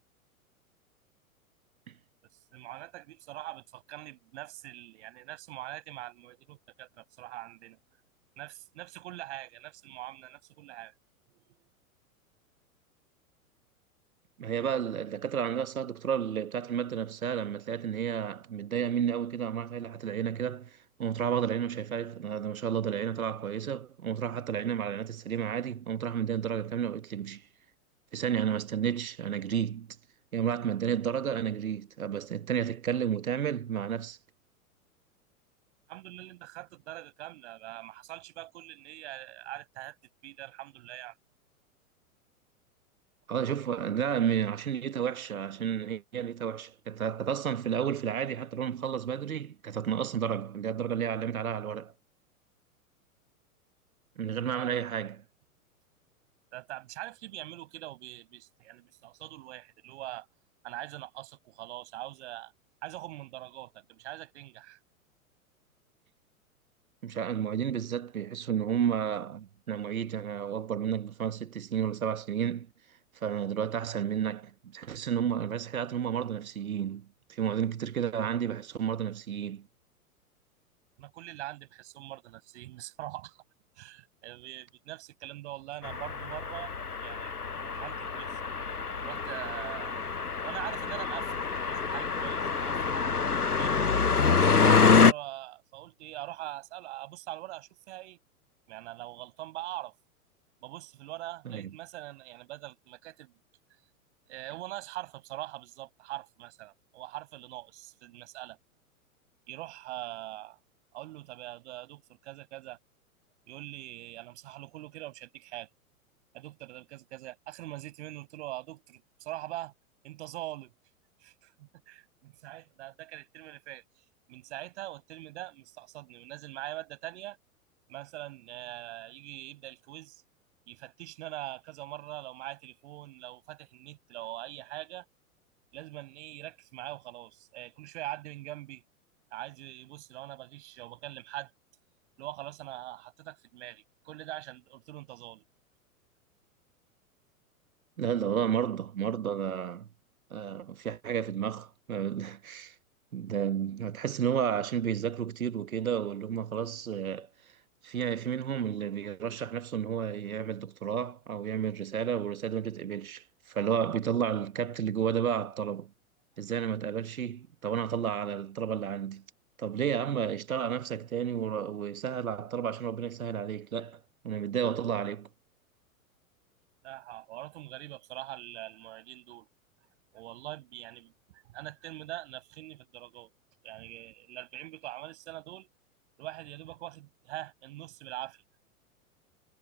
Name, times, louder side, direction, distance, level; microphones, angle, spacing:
voice 1, 2.5-7.8 8.4-10.9 11.3-11.7 35.9-40.0 40.2-41.2 54.5-54.7 56.5-60.3 60.6-62.5 62.8-64.8 81.0-83.4 83.8-86.7 87.0-87.3 87.6-88.4 89.0-90.1 90.4-92.8 93.6-98.2 98.7-100.0 100.6-103.3 104.3-108.6 109.5-110.6 110.9-112.8 113.5-115.7 116.3-119.7 120.0-120.7 121.2-127.4 127.9-130.2 130.7-135.1 135.7-138.8 139.3-141.5 142.2-145.4 176.8-179.5 180.1-183.3 183.6-185.7 186.2-188.4, right 17 dB, 50° right, 7.3 m, -43 dB
voice 2, 14.4-27.5 28.1-29.9 30.3-34.2 43.3-51.9 54.2-55.2 67.0-79.7 101.4-101.7 148.0-149.9 150.3-152.8 153.1-157.5 157.8-165.9 166.4-169.2 169.6-175.3, right 8 dB, 70° right, 1.3 m, -32 dB
sound 1, 85.8-95.1, left 5 dB, 90° left, 1.0 m, -26 dB
figure-of-eight pair, 100°, 44 cm